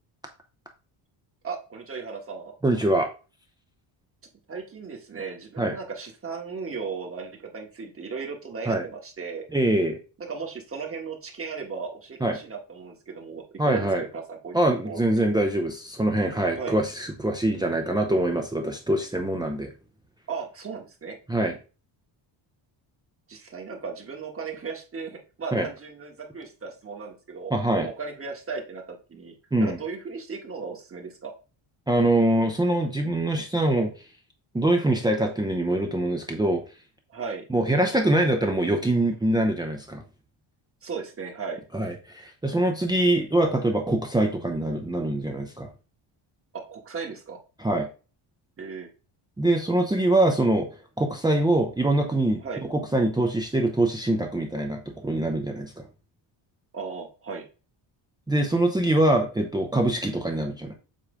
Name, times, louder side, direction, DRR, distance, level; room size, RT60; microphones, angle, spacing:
voice 1, 1.4-2.5 4.5-9.4 10.3-14.5 14.8-15.2 16.5-16.8 20.3-21.2 23.3-27.5 27.8-29.3 29.6-31.3 37.1-37.4 40.8-41.6 46.5-47.4 48.6-48.9 52.4-52.6 56.7-57.5, right 5 dB, 30° right, 2 dB, 1.5 m, -36 dB
voice 2, 2.6-3.1 5.6-5.7 8.7-8.8 9.5-10.0 12.2-12.4 13.6-14.0 14.5-19.7 21.3-21.5 25.5-25.7 27.5-27.9 29.5-29.8 31.9-33.9 34.5-36.6 37.5-40.0 41.7-45.7 47.6-47.9 49.4-50.7 51.0-52.4 52.7-55.8 58.3-60.7, right 1 dB, 10° right, 4 dB, 0.7 m, -24 dB
7.5 x 3.3 x 5.0 m, 0.34 s
cardioid pair, 145°, 48 cm